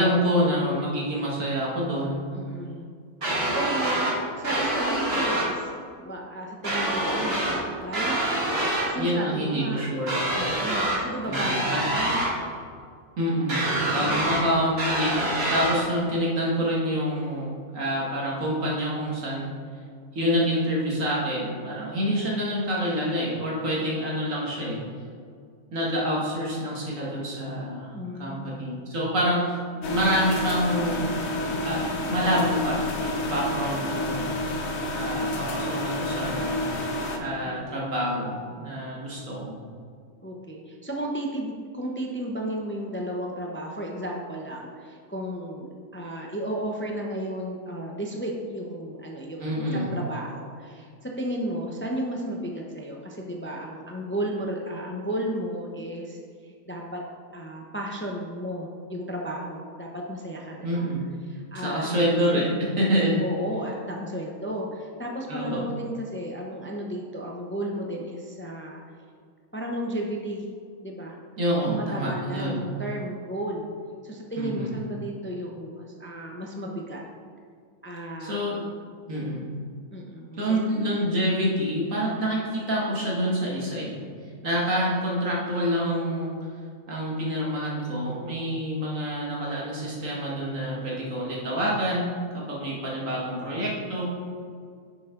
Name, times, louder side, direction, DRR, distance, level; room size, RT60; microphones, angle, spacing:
voice 1, 0.0-2.2 9.0-10.3 11.3-11.8 13.2-15.2 15.5-19.5 20.1-24.8 25.7-27.9 28.2-29.6 29.9-31.1 31.6-34.3 34.9-36.9 37.2-39.6 49.4-50.0 60.6-61.1 61.5-63.2 65.3-65.7 71.4-72.7 74.4-74.8 78.2-78.6 79.1-79.5 80.4-84.0 84.4-86.3 86.9-94.0, equal, 80° right, -4 dB, 2.3 m, -27 dB
voice 2, 2.3-2.9 3.5-4.0 4.4-5.7 6.0-8.5 8.9-9.8 10.4-12.2 13.8-14.2 27.9-28.6 37.4-37.8 40.2-57.0 57.3-60.9 61.3-61.9 62.3-62.5 63.2-68.8 69.5-70.5 70.8-71.2 71.6-73.7 74.0-77.0 77.8-78.4 79.9-80.4, right 1 dB, 10° left, 0 dB, 0.6 m, -33 dB
sound 1, 3.2-4.1 4.4-5.5 6.6-7.6 7.9-8.9 10.1-11.0 11.3-12.3 13.5-14.4 14.8-15.8, right 1 dB, 50° right, 2.3 m, -26 dB
sound 2, 29.8-37.2, left 1 dB, 60° left, 1.1 m, -29 dB
10.5 x 6.2 x 3.8 m, 2.1 s
omnidirectional pair, 1.4 m